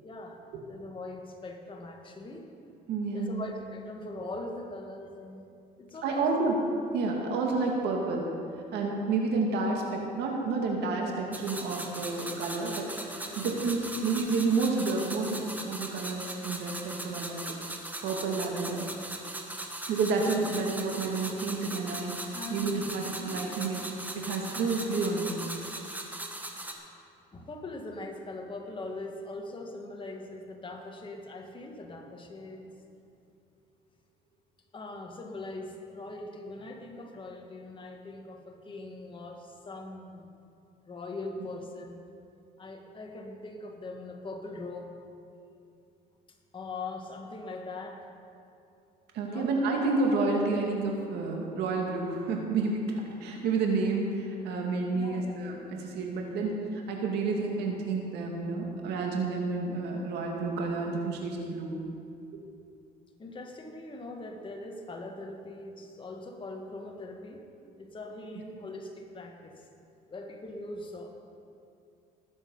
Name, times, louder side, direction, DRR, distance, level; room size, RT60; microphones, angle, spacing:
voice 1, 0.0-0.4 0.7-2.5 3.1-5.5 5.8-6.3 13.2-13.6 22.3-22.7 27.3-32.7 34.7-40.3 40.9-42.0 42.6-44.9 46.5-48.1 49.3-49.6 54.9-55.4 63.2-67.4 67.8-69.6 70.1-71.1, left 2 dB, 30° left, 2 dB, 1.8 m, -41 dB
voice 2, 2.9-3.4 6.0-6.6 6.9-8.3 8.7-17.4 18.0-18.9 19.9-22.1 22.5-23.8 24.1-25.4 49.1-61.8, right 3 dB, 80° right, 0 dB, 2.3 m, -30 dB
sound 1, 11.3-26.7, right 1 dB, 10° right, 1.4 m, -39 dB
19.5 x 7.6 x 5.5 m, 2.6 s
cardioid pair, 110°, 17 cm